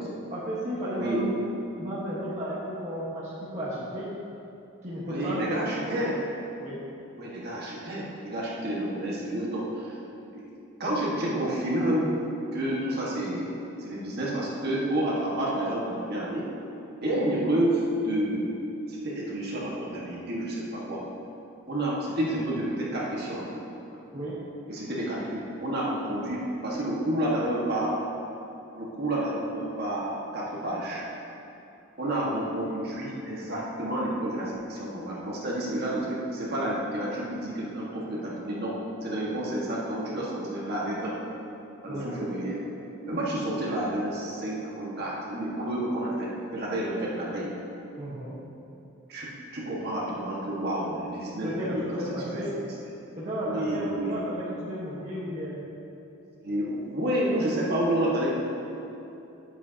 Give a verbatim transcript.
Porque sim, tá ligado? E O navegador da época colava bastante o H P, que não tem oui, nada le de H P. texto. Oui. Oui, les gars H P. Les gars H P les noblesses. Les... Donc, quand je, je confirme que tout ça, c'est le business, parce qu'au rattrapage, par exemple, en première année, il y a une épreuve de. C'était introduction à la comptabilité ou je ne sais pas quoi. C'était des épreuves de peut-être quatre questions en tout. Oui. Et c'était des calculs. On a reproduit, parce que le cours là n'avait même pas, le cours là n'avait même pas quatre pages. On a reproduit exactement l'épreuve de la section normale. Donc, c'est-à-dire, c'est le genre de truc, c'est pas la littérature qui dit qu'un prof peut taquiner. Non, c'est des réponses exactes. Donc, tu dois sortir de là avec un. Un oui. Fou fait rien. Mais moi, je suis sorti là avec un cinq ou un quatre. Une épreuve qu'on a faite, que j'avais refaite la veille. Mm-hmm. Tu, tu comprends rapidement que, waouh, le business de Peut-être que tu t'es l'automatisation est, passé. peut-être on Oui, attendait, on oui. attendait que tu viennes oublier ou bien. Et, oui, ou je sais pas, ou bien on attendait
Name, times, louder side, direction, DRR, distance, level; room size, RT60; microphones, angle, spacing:
voice 1, 0.3-1.5 1.8-4.1 4.8-5.4 5.8-5.9 6.6-6.8 24.1-24.4 41.9-42.1 48.0-48.4 51.4-52.5 53.2-55.6, equal, 35° right, -10 dB, 1.3 m, -33 dB
voice 2, 1.0-1.4 5.1-6.2 7.2-10.0 10.3-10.4 10.8-12.0 12.5-13.5 13.8-16.5 17.0-18.6 18.9-21.0 21.7-23.5 24.7-27.9 28.8-31.0 32.0-41.1 41.8-42.6 43.1-47.5 49.1-52.4 53.5-54.2 56.4-58.3, right 1 dB, 50° right, -5 dB, 1.6 m, -30 dB
10.5 x 8.1 x 2.8 m, 2.8 s
head